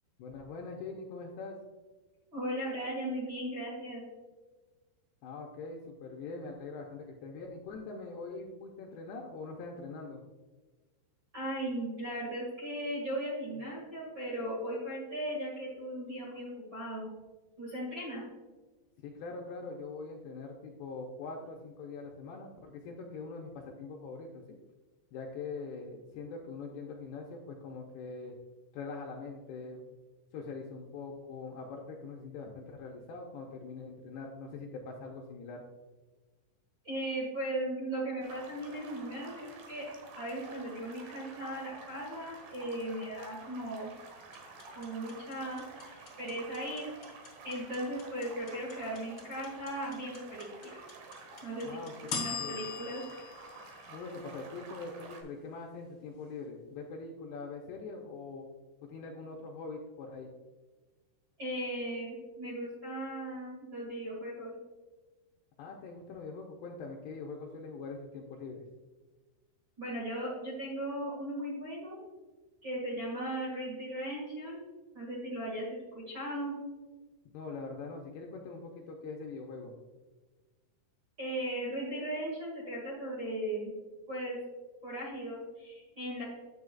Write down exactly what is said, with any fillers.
Buenas, buenas, Jenny, ¿cómo estás? Hola Brian, muy bien, gracias. Ah, ok, súper bien, me alegra bastante que estés bien. Y cuéntame, ¿hoy fuiste a entrenar o no estás entrenando? Ay, la verdad es que yo voy al gimnasio, pero hoy falté ya que tuve un día muy ocupado. ¿Usted entrena? Sí, claro, claro, yo voy a entrenar tipo cuatro o cinco días a la semana porque siento que es uno de mis pasatiempos favoritos, ¿sí? Ya que siento que uno yendo al gimnasio, pues como que relaja la mente, socializa un poco, aparte de que uno se siente bastante realizado cuando termina de entrenar. No sé si te pasa algo similar. Eh, pues lo que me pasa a mí en el gimnasio es que a veces cuando llego muy cansada a la casa, eh, me da como, como mucha pereza ir, entonces pues prefiero quedarme en casa viendo películas. No sé si Ah, tú ok, ok. las películas. Uno de sus pasatiempos es de qué más hace en su tiempo libre. ¿Ve películas, ve series o, o tiene algún otro hobby por ahí? Eh, me gustan los videojuegos. Ah, ¿te gustan los videojuegos? Cuéntame, ¿qué videojuegos sueles jugar en sus tiempos libres? Bueno, yo, yo tengo uno muy bueno que se llama Red Dead Redemption. No sé si lo hayas escuchado. No, la verdad no. Si quieres, cuéntame un poquito qué es ese videojuego. Eh, Red Dead Redemption se trata sobre, pues, forajidos en la,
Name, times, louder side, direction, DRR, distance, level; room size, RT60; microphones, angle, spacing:
voice 1, 0.2-1.6 5.2-10.2 19.0-24.4 25.1-28.3 28.7-29.8 30.3-35.6 51.6-51.9 52.4-52.7 53.6-58.5 58.8-60.3 65.6-68.7 77.3-79.7, left 4 dB, 80° left, 0 dB, 2.5 m, -43 dB
voice 2, 2.3-4.0 11.3-17.1 17.6-18.2 36.8-39.9 40.2-43.9 44.7-47.2 47.4-50.8 51.4-51.8 52.1-53.0 61.4-64.5 69.8-72.0 72.6-74.6 74.9-76.6 81.2-83.7 84.1-84.4 84.8-86.2, right 1 dB, 45° right, -6 dB, 1.5 m, -37 dB
sound 1, 38.2-55.2, right 3 dB, 65° right, 2.6 m, -50 dB
sound 2, 44.3-54.5, left 6 dB, 40° left, 1.9 m, -41 dB
9.6 x 7.9 x 2.4 m, 1.2 s
omnidirectional pair, 5.5 m